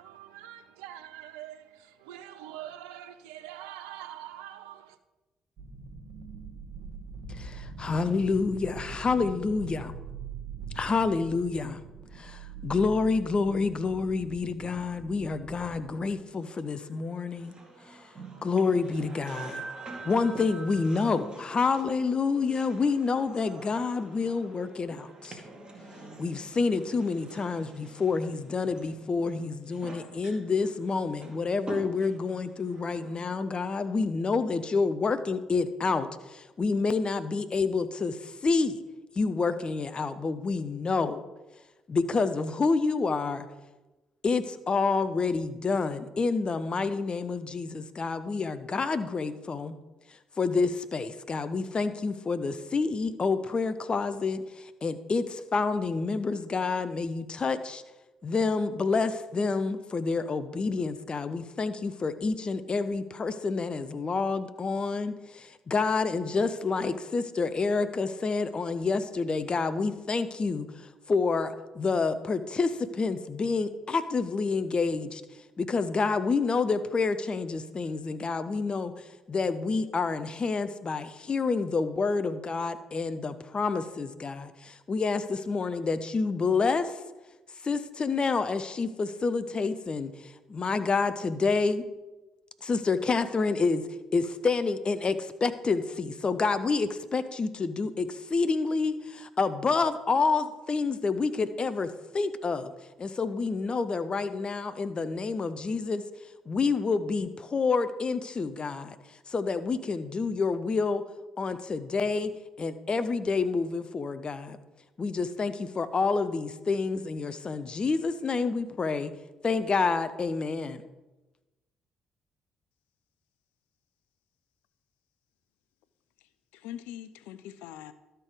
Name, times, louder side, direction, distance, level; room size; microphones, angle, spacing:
voice 1, 0.0-5.0, right 12 dB, 80° right, 0.4 m, -44 dB
sound 1, 5.6-16.1, right 5 dB, 55° right, 1.9 m, -43 dB
voice 2, 7.3-9.9 10.7-11.8 12.1-17.5 18.4-19.6 20.0-25.4 26.2-38.8 39.2-41.2 41.9-43.5 44.2-49.8 50.4-57.8 58.2-75.2 75.6-87.0 87.6-91.8 92.6-93.8 94.1-102.7 103.0-106.0 106.5-109.0 109.3-111.0 111.4-112.3 112.6-114.6 115.0-119.1 119.4-120.8, left 4 dB, 35° left, 0.7 m, -28 dB
sound 2, 16.5-34.0, right 3 dB, 35° right, 2.1 m, -46 dB
voice 3, 126.2-127.9, left 11 dB, 75° left, 0.4 m, -43 dB
12.5 x 4.5 x 5.0 m
hypercardioid pair, 45°, 3 cm